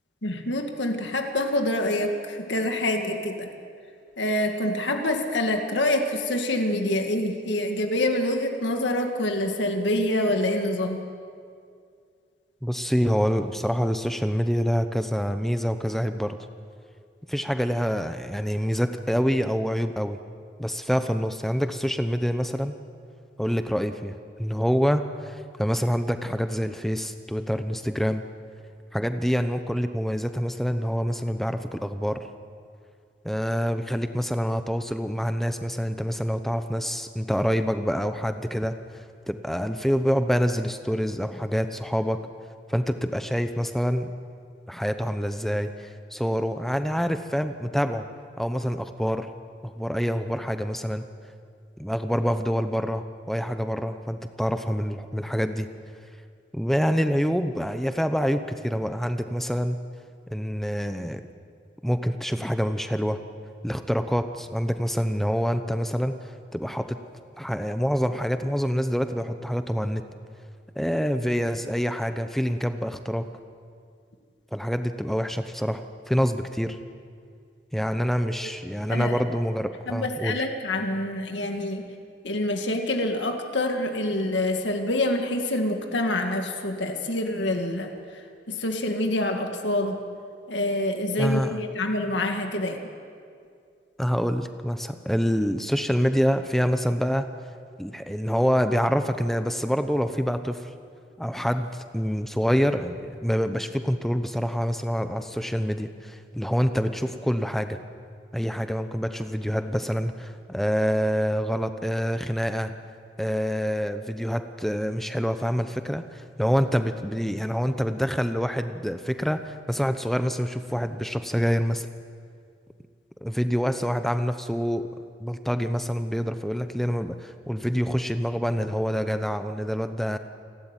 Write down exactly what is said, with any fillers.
محمود، كنت حابة أخد رأيك في كذا حاجة كده. آه كنت حابة أسألك رأيك في السوشيال ميديا، إيه هي إيجابية من وجهة نظرك ولا سلبية ولا إيه النظام؟ بصي، هو بصراحة السوشيال ميديا لها كذا ميزة وكذا عيب برضه. مفيش حاجة لها يعني ميزات قوي أو عيوب قوي، بس فيها في النص. يعني عندك السوشيال ميديا مثلا، أقول لك رأيي فيها إن هو يعني مثلا عندك حاجات زي الفيس، تويتر، انستجرام. الحاجات دي يعني ممكن أقول لك مميزاتها مثلا إن هو مثلا بيعرفك الأخبار. آه بيخليك مثلا على تواصل مع الناس. مثلا انت مثلا لو تعرف ناس انت قرايبك بقى او حد كده، تبقى الفيو بيقعد بقى ينزل ستوريز او حاجات صحابك، فانت بتبقى شايف مثلا حياته عامله ازاي، صوره، يعني عارف، فاهم، متابعه. او مثلا اخبار اخبار اي اخبار حاجه مثلا، اخبار بقى في دول بره واي حاجه بره، فانت بتعرفها من من الحاجات دي. يعني العيوب هي فيها بقى عيوب كتيرة بقى. عندك مثلا ان ممكن تشوف حاجة مش حلوة. الاختراقات عندك مثلا ان هو انت مثلا تبقى حاطط ح- معظم حاجات معظم الناس دلوقتي بيحطوا حاجاتهم على النت. آه فيز اي حاجة في لينكات بقى اختراق. فالحاجات دي بتبقى وحشة بصراحة، في نصب كتير. يعني انا مش يعني انا برضو أنا مجرد حابة اه قولي. أسألك عن يعني المشاكل الأكتر السلبية من حيث المجتمع نفسه، تأثير ال- السوشيال ميديا على الأطفال. آه إزاي ممكن آه يتعاملوا معاها كده يعني؟ هقول لك مثلا السوشيال ميديا فيها مثلا بقى ان هو بيعرفك ان، بس برضه لو في بقى طفل او حد م- صغير، ما بيبقاش فيه كنترول بصراحة مثلا على على السوشيال ميديا. اللي هو انت بتشوف كل حاجة، اي حاجة ممكن بقى تشوف فيديوهات مثلا آه غلط، آه خناقة، آه فيديوهات آه مش حلوة. فاهمة الفكرة؟ لو هو انت بت... بي- يعني هو انت بتدخل لواحد فكرة. مثلا واحد صغير مثلا بيشوف واحد بيشرب سجاير مثلا، فيديو واسع، واحد عامل نفسه بلطجي مثلا بيضرب، فيقول لك ليه انا ما ب... والفيديو يخش دماغه بقى ان ده هو ده جدع، وان ده الواد ده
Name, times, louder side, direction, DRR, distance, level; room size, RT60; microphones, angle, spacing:
voice 1, 0.2-3.5 4.2-11.0 78.4-78.5 78.9-79.2 79.9-81.8 82.2-87.9 88.5-90.0 90.5-92.8, left 1 dB, 85° left, 4 dB, 2.1 m, -26 dB
voice 2, 12.6-16.4 17.3-20.2 20.6-22.8 23.4-28.2 28.9-32.3 33.2-42.2 42.7-44.1 44.7-48.0 48.4-49.3 49.6-51.0 51.8-55.7 56.5-59.8 60.3-61.2 61.8-63.2 63.6-67.0 67.4-70.0 70.8-73.3 74.5-76.8 77.7-80.4 91.2-91.6 94.0-97.3 97.8-100.7 101.2-107.8 108.3-112.7 113.2-121.9 123.2-124.9 125.2-130.2, equal, ahead, 8 dB, 0.8 m, -26 dB
28.5 x 12.5 x 9.1 m, 2.3 s
head